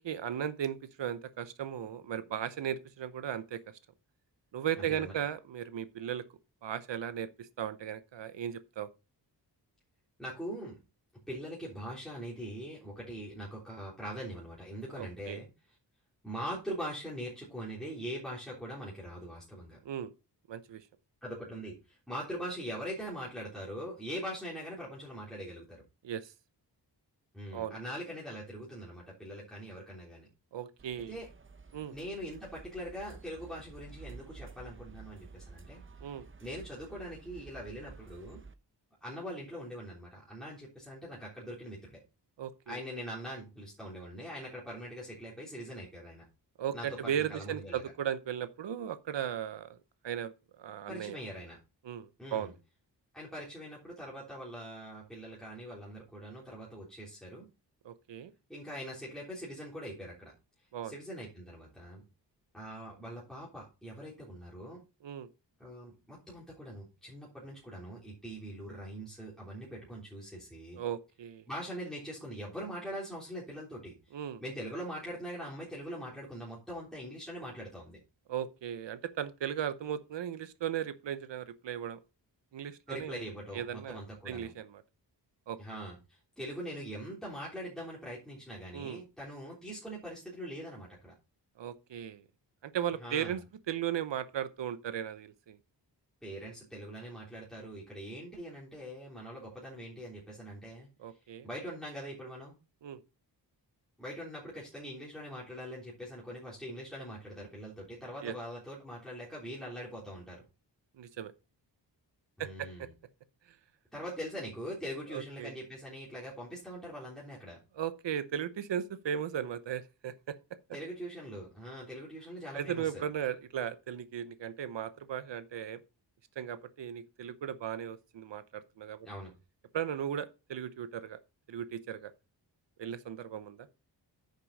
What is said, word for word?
పిల్లలకి అన్నం తినిపించడం ఎంత కష్టమో, మరి భాష నేర్పించడం కూడా అంతే కష్టం. నువ్వైతే అంతే గదా! గనక మీరు మీ పిల్లలకు భాష ఎలా నేర్పిస్తావు అంటే గనక ఏం జెప్తావు? నాకు పిల్లలకి భాష అనేది ఒకటి నాకొక ప్రాధాన్యం అనమాట. ఎందుకనంటే, ఓకే. మాతృభాష నేర్చుకో అనేది ఏ భాష కూడా మనకి రాదు వాస్తవంగా. హ్మ్. మంచి విషయం. అదొకటుంది. మాతృభాష ఎవరైతే మాట్లాడతారో, ఏ భాషనైనా గాని ప్రపంచంలో మాట్లాడేయగలుగుతారు. యెస్. హ్మ్. ఆ అవును. నాలుకనేది అలా తిరుగుతుందనమాట పిల్లలకి కానీ, ఎవరికన్నా గాని. ఓకే. అయితే హ్మ్. నేను ఇంత పర్టిక్యులర్‌గా తెలుగు భాష గురించి ఎందుకు చెప్పాలనుకుంటున్నాను అని జెప్పేసనంటే, హ్మ్. నేను చదువుకోవడానికి ఇలా వెళ్ళినప్పుడు అన్న వాళ్ళ ఇంట్లో ఉండేవాడిననమాట. అన్న అని చెప్పేసనంటే నాకక్కడ దొరికిన మిత్రుడే. ఓకే. ఆయన్ని నేను అన్న అని పిలుస్తా ఉండేవాడిని. ఆయనక్కడ పర్మనెంట్‌గా సెటిల్ అయిపోయి సిటిజన్ అయిపోయారాయన. ఓకే. నాతో అంటే పాటు నా వేరే కళ్ళ దేశానికి ముందులెళ్ళగా. చదువుకోవడానికి వెళ్ళినప్పుడు అక్కడ ఆయన ఆహ్, అన్నయ్య. పరిచయమయ్యారాయన. హ్మ్. హ్మ్. బావుంది. ఆయన పరిచయమైనప్పుడు తర్వాత వాళ్ళ పిల్లలు కానీ వాళ్ళందరూ కూడాను తర్వాత వచ్చేసేసారు. ఓకే. ఇంకా ఆయన సెటిల్ అయిపోయి సిటిజన్ కూడా అయిపోయారక్కడ. బావుంది. సిటిజన్ అయిపోయిన తర్వాత ఆహ్, వాళ్ళ పాప ఎవరైతే ఉన్నారో హ్మ్. ఆహ్, మొత్తం అంతా కూడాను చిన్నప్పటి నుంచి కూడాను ఈ టీవీలు, రైమ్స్ అవన్నీ పెట్టుకొని చూసేసి ఓకే. భాష అనేది నేర్చేసుకుంది. ఎవ్వరు మాట్లాడాల్సిన అవసరం లేదు పిల్లలతోటి. హ్మ్. మేము తెలుగులో మాట్లాడుతున్నా గాని, ఆ అమ్మాయి తెలుగులో మాట్లాడకుండా మొత్తం అంతా ఇంగ్లీష్‌లోనే మాట్లాడుతా ఉంది. ఓకే. అంటే తనకు తెలుగు అర్థమవుతుంది గానీ, ఇంగ్లీష్‌లోనే రిప్లై ఇచ్చడం రిప్లై ఇవ్వడం. ఇంగ్లీష్‌లోనే రిప్లై ఇవ్వటం ఏదన్నా మొత్తం అంతా అంతా కూడాను. ఇంగ్లీషే అన్నమాట. ఆ! ఓకే. తెలుగు నేను ఎంత మాట్లాడిద్దామని ప్రయత్నించినా గాని, హ్మ్. తను తీసుకునే పరిస్థితిలో లేదనమాట అక్కడ. ఓకే. అంటే వాళ్ళ పేరెంట్స్ ఆ! కూడా తెలుగులోనే మాట్లాడుతూ ఉంటారే నాకు తెలిసి. పేరెంట్స్ తెలుగులోనే మాట్లాడతారు. ఇక్కడ ఏంటి అనంటే, మనోళ్ళ గొప్పతనం ఏంటి అని చెప్పేసనంటే, ఓకే. బయటుంటున్నాం గదా! ఇప్పుడు మనం. హ్మ్. బయటుంటున్నప్పుడు ఖచ్చితంగా ఇంగ్లీష్‌లోనే మాట్లాడాలి అని చెప్పేసనుకోని ఫస్ట్ ఇంగ్లీష్‌లోనే మాట్లాడతారు పిల్లలతోటి. తర్వాత యెస్. వాళ్ళతోటి మాట్లాడలేక వీళ్ళు అల్లాడిపోతా ఉంటారు. నిజమే. హ్మ్. తర్వాత తెలుసా నీకు? తెలుగు ఓకే. ట్యూషన్‌లకని జెప్పేసని ఇట్లాగా పంపిస్తా ఉంటారు వాళ్ళందరిని అక్కడ. ఓకే. తెలుగు ట్యూషన్స్ ఫేమస్ అన్నమాట. తెలుగు ట్యూషన్‌లు. ఆ! తెలుగు ట్యూషన్‌లు చాలా అయితే ఫేమస్. నువ్వెప్పుడన్నా ఇట్లా తెల్ నీకు నీకంటే మాతృభాష అంటే ఇష్టం కాబట్టి, నీకు తెలుగు కూడా బానే వస్తుంది మాట్లాడుతున్నావు కాబట్టి, అవును. ఎప్పుడైనా నువ్వు గూడా తెలుగు ట్యూటర్‌గా, తెలుగు టీచర్‌గా వెళ్ళిన సందర్భం ఉందా?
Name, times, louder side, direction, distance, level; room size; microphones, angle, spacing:
voice 1, 0.0-3.8 4.5-6.2 6.6-8.9 14.9-15.4 19.8-20.1 20.5-20.9 26.0-26.3 27.5-27.8 30.5-31.2 31.7-32.0 36.0-36.3 42.4-42.8 46.6-49.8 50.0-51.2 51.8-52.5 57.8-58.3 60.7-60.9 65.0-65.3 70.8-71.5 74.1-74.4 78.3-82.0 82.5-83.3 83.5-84.0 84.3-84.8 85.5-85.6 88.7-89.0 91.6-92.2 92.6-93.4 93.7-95.6 101.0-101.5 102.8-103.0 108.2-108.3 111.0-111.3 112.4-112.9 115.1-115.5 117.7-120.4 122.5-125.8 126.4-129.1 129.7-131.2 131.5-132.1 132.8-133.7, right 9 dB, 85° right, 0.9 m, -36 dB
voice 2, 4.8-5.1 10.2-10.7 11.3-15.5 16.2-19.8 21.2-25.8 27.3-30.3 31.1-31.3 31.9-35.8 36.4-38.4 39.0-42.0 42.7-46.2 46.7-47.8 50.9-51.6 52.2-52.5 53.1-57.5 58.5-60.3 60.8-62.0 62.5-64.8 65.6-70.8 71.5-78.0 82.9-84.5 85.6-91.1 93.0-93.4 96.2-101.2 101.4-102.5 104.0-110.4 112.4-112.9 113.9-117.6 120.7-123.0 129.0-129.3, equal, ahead, 3.4 m, -42 dB
sound 1, 30.8-38.5, right 4 dB, 30° right, 0.8 m, -51 dB
9.6 x 6.7 x 4.0 m
wide cardioid pair, 130°, 43 cm